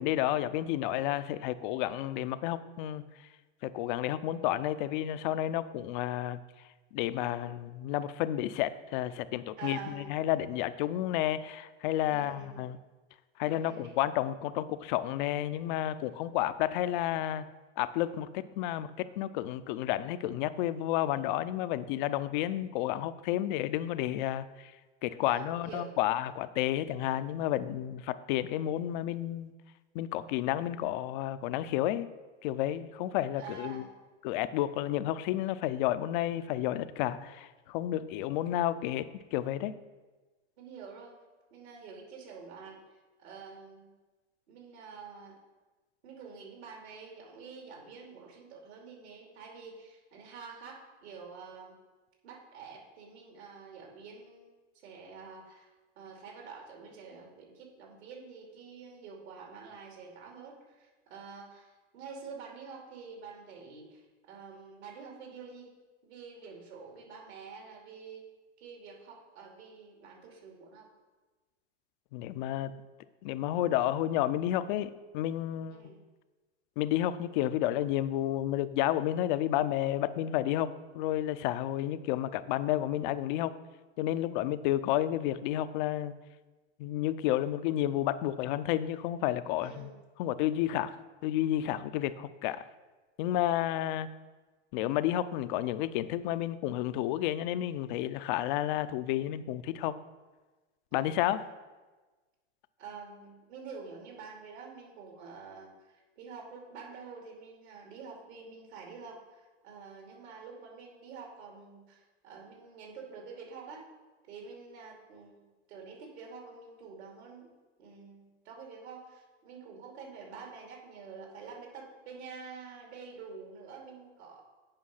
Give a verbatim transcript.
đề đó giáo viên chỉ nói là sẽ hãy cố gắng để mà cái học phải cố gắng để học môn toán này, tại vì sau này nó cũng à, để mà là một phần để xét à, xét điểm tốt nghiệp này, hay là đánh giá chung nè, hay là hay là nó cũng quan trọng trong trong cuộc sống nè, nhưng mà cũng không quá áp đặt hay là áp lực một cách mà một cách nó cứng cứng rắn hay cứng nhắc với vào bạn đó, nhưng mà vẫn chỉ là động viên cố gắng học thêm để đừng có để à, kết quả nó nó quá quá tệ hay chẳng hạn, nhưng mà vẫn phát triển cái môn mà mình mình có kỹ năng, mình có có năng khiếu ấy, kiểu vậy, không phải là cứ cứ ép buộc là những học sinh nó phải giỏi môn này phải giỏi tất cả, không được yếu môn nào kể hết, kiểu vậy đấy. Mình hiểu rồi, mình à, hiểu cái chia sẻ của bạn. Ờ, mình à, mình cũng nghĩ cái bạn này giống như giáo viên muốn học sinh tốt hơn thì nên, tại vì hà khắc kiểu à, bắt ép thì mình à, giáo viên sẽ à, à, thay vào đó giáo viên sẽ khuyến khích động viên thì cái hiệu quả mang lại sẽ cao hơn. Ờ, ngày xưa bạn đi học thì bạn thấy ờm, bạn đi học vì điều gì? Vì điểm số, vì ba mẹ, là vì cái việc học, à, vì bạn thực sự muốn học? Nếu mà nếu mà hồi đó hồi nhỏ mình đi học ấy, mình Ừ. mình đi học như kiểu vì đó là nhiệm vụ mà được giao của mình thôi, tại vì ba mẹ bắt mình phải đi học, rồi là xã hội như kiểu mà các bạn bè của mình ai cũng đi học, cho nên lúc đó mình tự coi cái việc đi học là như kiểu là một cái nhiệm vụ bắt buộc phải hoàn thành, chứ không phải là có Ừ. không có tư duy khác tư duy gì khác với cái việc học cả. Nhưng mà nếu mà đi học mình có những cái kiến thức mà mình cũng hứng thú kìa, cho nên mình cũng thấy là khá là là thú vị, mình cũng thích học. Bạn thì sao? Ờm, mình thì cũng giống như bạn vậy đó, mình cũng ờ, đi học lúc ban đầu thì mình ờ, đi học vì mình phải đi học. Ờ, nhưng mà lúc mà mình đi học, ờm, ờ, mình nhận thức được cái việc học á, thì mình ờ, ừm, trở nên thích việc học và mình chủ động hơn ừm, trong cái việc học. Mình cũng không cần phải ba mẹ nhắc nhở là phải làm bài tập về nhà đầy đủ nữa, mình có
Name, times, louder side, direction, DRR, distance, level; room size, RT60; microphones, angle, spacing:
voice 1, 0.0-3.0 3.6-6.4 6.9-12.8 13.4-17.5 17.8-24.7 25.0-29.5 29.9-32.1 32.4-33.8 34.2-39.7 72.1-72.7 73.2-75.9 76.8-83.5 84.0-86.1 86.8-89.9 90.2-90.9 91.2-92.6 93.2-94.1 94.7-100.0 100.9-101.4, left 13 dB, 45° left, 13 dB, 0.5 m, -31 dB
voice 2, 9.6-10.1 12.1-12.6 13.6-14.0 25.3-26.0 33.4-33.9 40.6-41.1 41.5-42.8 43.2-43.9 44.5-45.4 46.0-51.7 52.2-54.5 54.8-55.7 56.0-65.7 66.0-68.2 68.6-70.9 75.7-76.0 89.6-89.9 100.9-101.5 102.8-113.9 114.3-117.5 117.8-124.4, right 5 dB, 70° right, 0 dB, 2.9 m, -47 dB
8.9 x 5.2 x 5.6 m, 1.2 s
hypercardioid pair, 130°, 34 cm